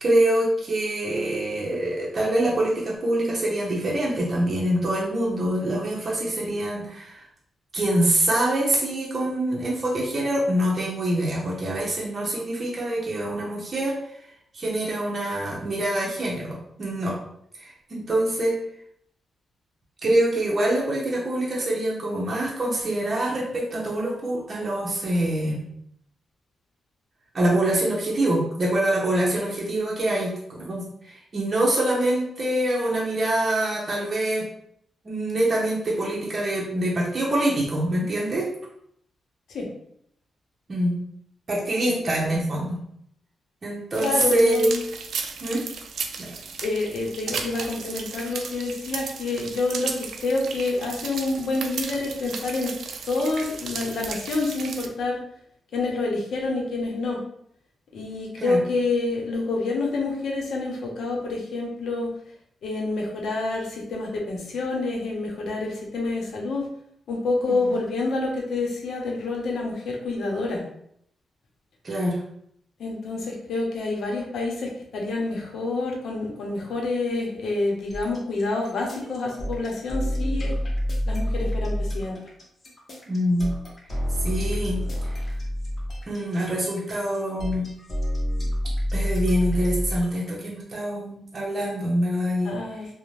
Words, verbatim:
Creo que tal vez las políticas públicas serían diferentes también en todo el mundo. Los énfasis serían, quién sabe si con enfoque de género, no tengo idea, porque a veces no significa de que una mujer genera una mirada de género, no. Entonces, creo que igual las políticas públicas serían como más consideradas respecto a todos los, pu- a los, eh, a la población objetivo, de acuerdo a la población objetivo que hay, ¿no? Y no solamente una mirada tal vez netamente política de, de partido político, ¿me entiendes? Sí, Mm. Partidista en el fondo. claro, Entonces, yo ¿mm? eh, eh, te iba a complementar lo que decías, que yo lo que creo que hace un buen líder es pensar en toda la, la nación, sin importar quiénes lo eligieron y quiénes no. Y creo Claro. que los gobiernos de mujeres se han enfocado, por ejemplo, en mejorar sistemas de pensiones, en mejorar el sistema de salud, un poco Ujú. volviendo a lo que te decía del rol de la mujer cuidadora. Claro. Entonces creo que hay varios países que estarían mejor, con, con mejores, eh, digamos, cuidados básicos a su población si las mujeres fueran presidentas. Mm. Sí. Mm, ha resultado eh, bien interesante esto que hemos estado hablando, en verdad. y- Ay,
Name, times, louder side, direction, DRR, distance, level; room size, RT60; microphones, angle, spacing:
voice 1, 0.0-7.2 7.7-14.0 14.5-17.2 17.6-18.6 20.0-25.7 27.3-34.5 35.0-38.5 40.7-41.0 41.5-42.8 43.6-44.7 45.4-45.7 46.2-46.4 58.4-58.6 67.4-67.8 71.8-72.2 83.1-83.5 84.2-85.1 86.1-87.7 88.9-92.5, right 1 dB, 40° right, -4 dB, 0.7 m, -25 dB
voice 2, 41.8-42.4 44.0-44.8 46.6-52.7 53.1-55.2 55.7-57.2 57.9-62.1 62.6-66.7 67.1-70.6 72.8-80.5 81.1-82.2 92.4-92.9, left 3 dB, 75° left, -1 dB, 0.7 m, -28 dB
sound 1, 43.9-54.9, right 5 dB, 75° right, 0.3 m, -35 dB
sound 2, 77.9-90.3, equal, 35° left, 0.8 m, -28 dB
2.5 x 2.1 x 3.1 m, 0.71 s
cardioid pair, 95°, 0 cm